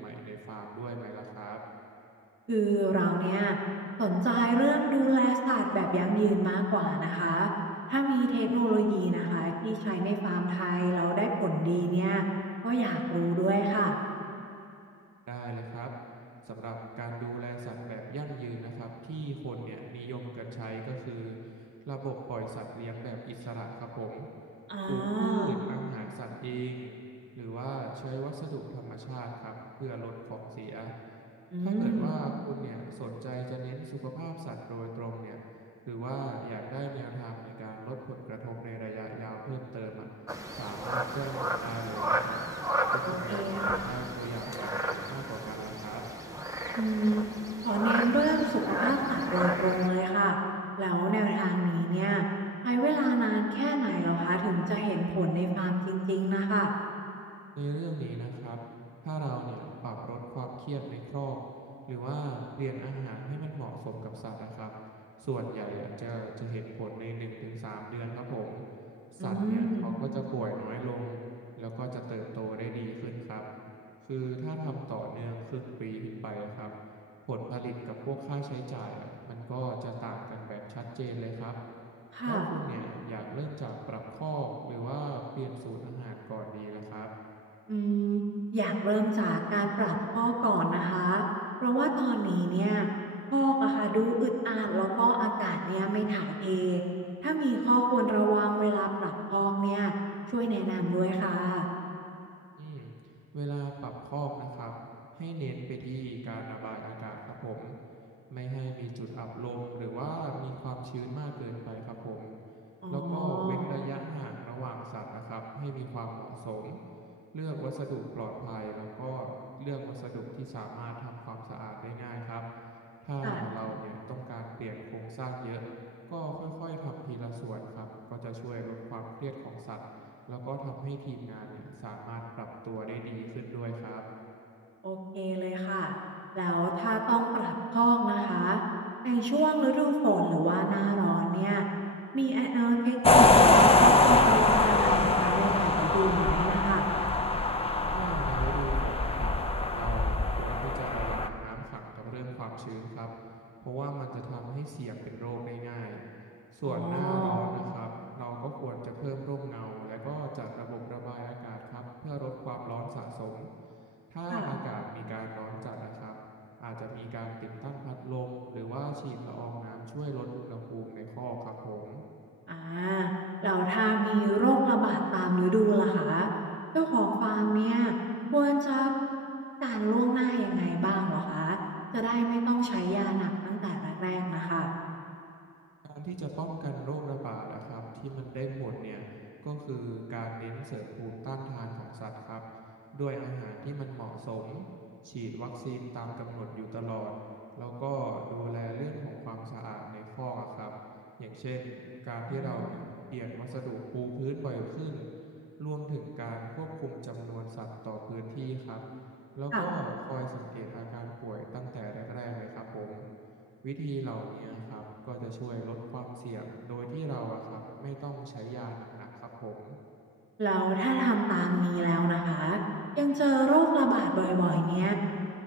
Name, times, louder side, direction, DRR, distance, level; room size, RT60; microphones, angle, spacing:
voice 1, 0.0-1.6 15.3-15.9 16.4-21.5 21.9-24.3 24.9-27.0 27.4-29.5 29.8-30.9 31.6-35.4 35.9-40.1 40.5-42.4 42.9-46.0 57.6-58.6 59.0-61.4 61.9-64.7 65.2-68.6 69.1-71.2 71.6-73.4 74.1-76.7 77.3-81.5 82.3-87.1 102.6-102.9 103.3-104.7 105.1-107.8 108.3-112.4 112.9-116.8 117.3-122.4 123.0-125.6 126.1-129.8 130.3-134.0 147.9-149.3 149.7-153.1 153.6-156.0 156.5-157.9 158.2-163.5 164.1-166.1 166.6-172.0 185.8-189.0 189.4-192.4 192.9-194.7 195.0-197.1 197.6-200.7 201.2-205.1 205.6-208.8 209.4-213.1 213.6-219.1 219.4-219.8, right 3 dB, 75° right, 1 dB, 1.3 m, -38 dB
voice 2, 2.5-3.6 4.0-7.5 7.9-12.2 12.6-13.9 24.7-25.5 31.5-32.1 43.0-43.8 46.8-47.2 47.6-50.4 50.8-52.2 52.6-56.7 69.2-69.9 82.1-82.5 87.7-88.2 88.5-91.2 91.6-92.9 93.3-96.8 97.2-99.9 100.3-101.7 112.8-113.7 123.2-123.4 134.8-135.9 136.3-138.6 139.0-141.6 142.1-146.8 156.6-157.4 164.3-164.5 172.5-173.1 173.4-176.3 176.7-177.9 178.3-178.9 179.6-181.6 181.9-184.7 202.3-202.8 209.5-209.7 220.4-222.6 223.0-224.9, right 2 dB, 35° right, 0 dB, 2.6 m, -27 dB
sound 1, 40.3-49.9, right 1 dB, 10° right, 1.2 m, -33 dB
sound 2, 143.0-151.3, left 2 dB, 20° left, 0.8 m, -23 dB
20.5 x 19.0 x 3.0 m, 2.5 s
cardioid pair, 50°, 31 cm